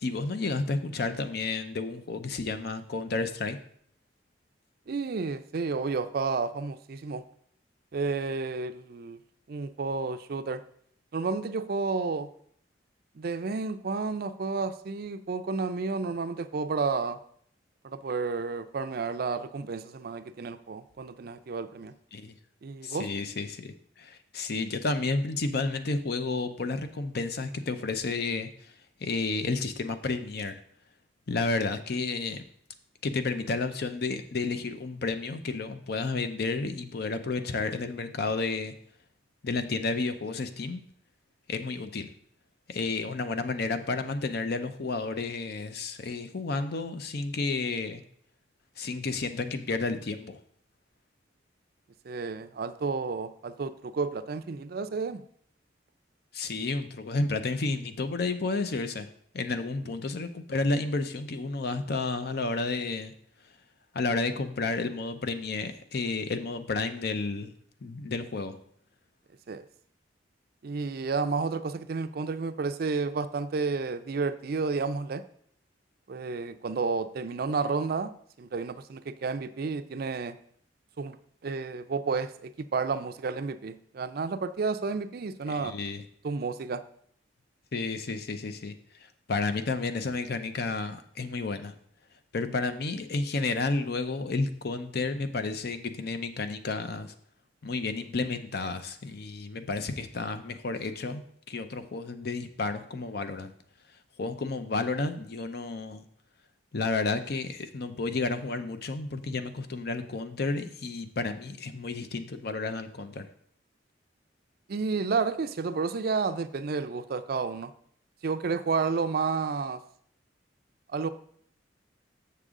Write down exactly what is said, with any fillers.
¿Y vos no llegaste a escuchar también de un juego que se llama Counter-Strike? Y sí, obvio, fa- famosísimo. Eh, el- un juego shooter. Normalmente yo juego de vez en cuando, juego así, juego con amigos, normalmente juego para, para poder farmear la recompensa semanal que tiene el juego cuando tenés activado el Premier. Y- ¿Y vos? Sí, sí, sí. Sí, yo también principalmente juego por las recompensas que te ofrece eh, el sistema Premier. La verdad que, que te permite la opción de, de elegir un premio que lo puedas vender y poder aprovechar en el mercado de, de la tienda de videojuegos Steam es muy útil. Eh, una buena manera para mantenerle a los jugadores eh, jugando sin que, sin que sientan que pierda el tiempo. Ese alto, alto truco de plata infinita ese. Sí, un truco de plata infinito por ahí puede decirse. En algún punto se recupera la inversión que uno gasta a la hora de, a la hora de comprar el modo Premier, eh, el modo Prime del, del juego. Ese es. Y además otra cosa que tiene el Counter que me parece bastante divertido, digámosle. Pues cuando termina una ronda, siempre hay una persona que queda M V P y tiene su... Eh, vos podés equipar la música del M V P. Ganas la partida, sos M V P y suena Eh, tu música. sí, sí, sí, sí, sí. Para mí también esa mecánica es muy buena. Pero para mí, en general, luego el Counter me parece que tiene mecánicas muy bien implementadas y me parece que está mejor hecho que otros juegos de disparos como Valorant. Juegos como Valorant, yo no, la verdad que no puedo llegar a jugar mucho porque ya me acostumbré al Counter y para mí es muy distinto el Valorant al Counter. Y la verdad que es cierto, pero eso ya depende del gusto de cada uno. Si vos querés jugar algo más... Algo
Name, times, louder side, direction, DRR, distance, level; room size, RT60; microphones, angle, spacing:
voice 1, 0.0-3.6 22.1-22.4 22.8-28.7 29.0-30.6 31.3-32.4 33.0-38.7 39.4-40.8 41.5-42.1 42.7-48.0 48.8-50.4 56.3-59.1 59.3-63.1 63.9-67.5 67.8-68.6 85.5-86.0 87.7-88.7 89.3-91.7 92.3-97.1 97.6-101.2 101.5-103.5 104.2-106.0 106.7-113.3, left 3 dB, 55° left, 9 dB, 0.6 m, -31 dB
voice 2, 4.9-7.2 7.9-9.2 9.5-10.6 11.1-12.3 13.2-17.2 17.8-21.9 22.6-23.1 52.1-55.2 69.5-69.6 70.6-75.2 76.1-78.1 78.4-80.3 81.0-81.2 81.4-85.7 86.2-86.8 114.7-117.7 118.2-119.8 120.9-121.1, right 4 dB, 55° right, 11 dB, 0.4 m, -31 dB
6.9 x 6.6 x 3.7 m, 0.64 s
head